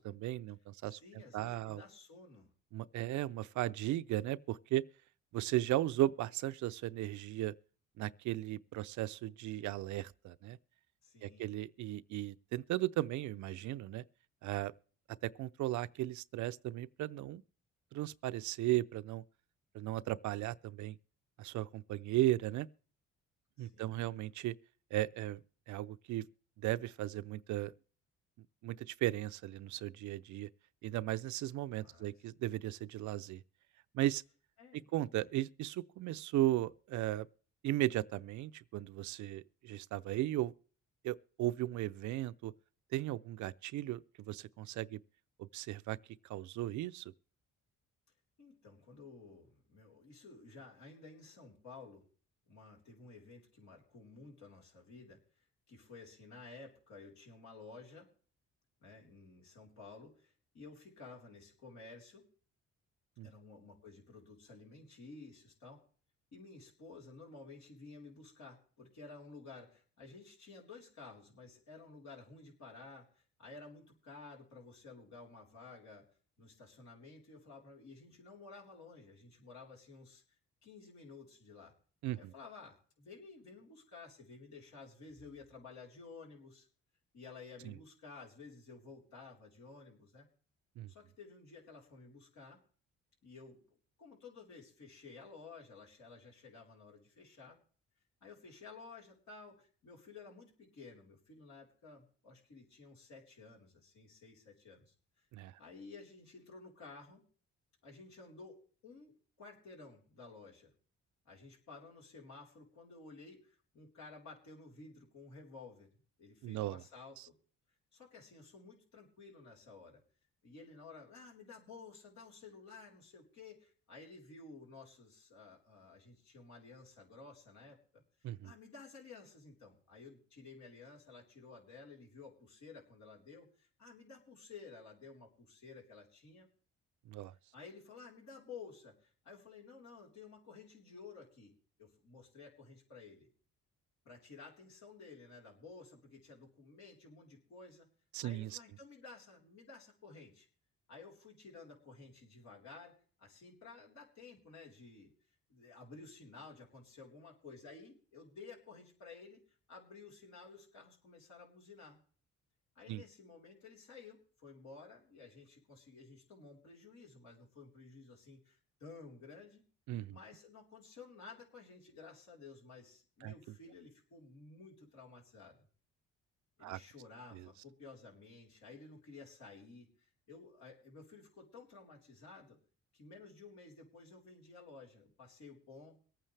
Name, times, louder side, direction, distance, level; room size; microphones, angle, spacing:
voice 1, 0.0-1.0 1.3-1.8 2.7-4.8 5.3-7.5 8.0-10.6 11.2-14.0 14.4-14.7 15.2-17.4 17.9-19.2 19.7-21.0 21.4-22.7 23.6-24.5 24.9-25.4 25.7-26.3 26.6-27.7 28.6-30.5 30.8-33.4 33.9-34.2 34.9-37.3 37.6-40.5 41.0-42.5 42.9-45.0 45.5-46.0 46.3-47.1 63.2-63.3 82.0-82.2 87.6-87.8 90.8-90.9 105.3-105.5 116.4-116.8 128.2-128.5 137.1-137.3 148.1-148.5 162.9-163.0 169.9-170.1 173.2-173.3 176.6-176.8 177.3-177.4, right 15 dB, 75° right, 0.5 m, -36 dB
voice 2, 0.8-2.5 11.0-11.5 23.6-24.2 31.8-32.1 34.6-34.9 35.2-35.3 48.4-52.1 52.5-58.1 58.8-62.3 63.2-65.8 66.3-76.1 76.4-80.2 80.6-81.7 82.1-86.7 87.1-90.3 90.9-92.6 93.2-93.6 94.0-97.6 98.2-105.3 105.6-107.2 107.8-110.7 111.3-115.9 116.2-117.3 117.9-120.0 120.4-136.5 137.5-141.5 141.8-143.3 144.0-147.9 148.2-150.5 150.9-155.1 155.5-159.4 159.7-162.0 162.8-169.6 170.1-175.7 176.6-182.6 182.9-186.0, left 4 dB, 65° left, 4.1 m, -54 dB
23.5 x 9.0 x 3.3 m
cardioid pair, 90°, 30 cm